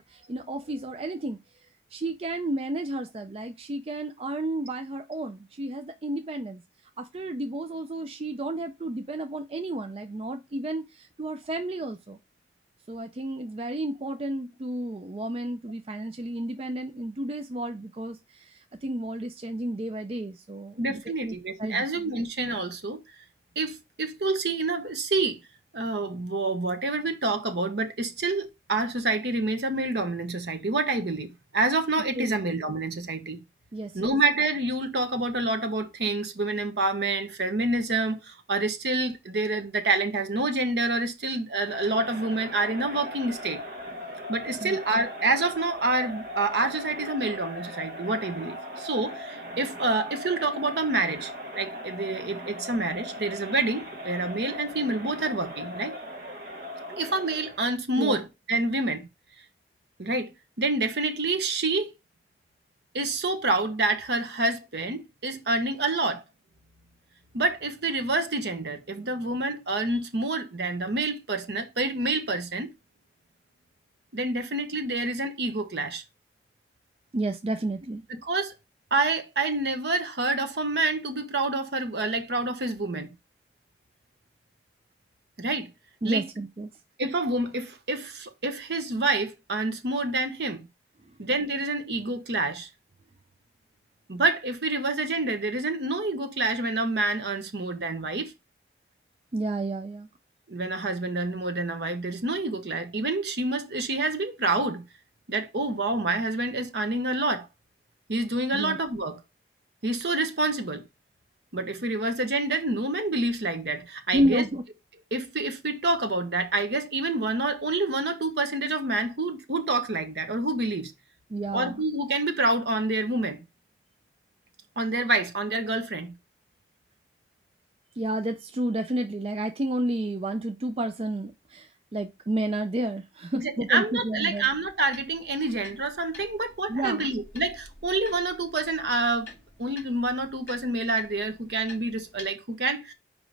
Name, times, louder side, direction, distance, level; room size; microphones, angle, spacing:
voice 1, 0.0-1.4 1.9-6.6 7.0-12.2 12.9-21.8 32.2-32.4 33.7-34.1 44.6-44.8 58.0-58.2 77.1-78.0 86.0-86.7 99.3-100.1 108.5-108.8 114.1-114.6 121.3-121.8 128.0-134.5 136.7-137.1, right 1 dB, 35° right, 0.4 m, -31 dB
voice 2, 20.8-23.0 23.6-25.4 25.7-33.4 33.9-43.6 44.3-55.9 57.0-59.1 60.0-61.9 62.9-66.2 67.3-72.7 74.1-76.0 78.1-78.5 78.9-83.1 85.4-85.7 86.0-86.3 87.0-90.6 91.2-92.7 94.1-98.3 100.5-104.8 105.3-107.5 108.1-109.2 109.8-110.8 111.5-114.4 115.1-120.9 121.5-123.4 124.8-126.1 133.3-139.3 139.6-142.9, right 2 dB, 75° right, 1.1 m, -27 dB
Crowd, 41.6-57.7, equal, 55° right, 1.3 m, -39 dB
sound 1, 134.3-142.2, left 3 dB, 15° left, 2.2 m, -49 dB
5.0 x 4.9 x 3.9 m
head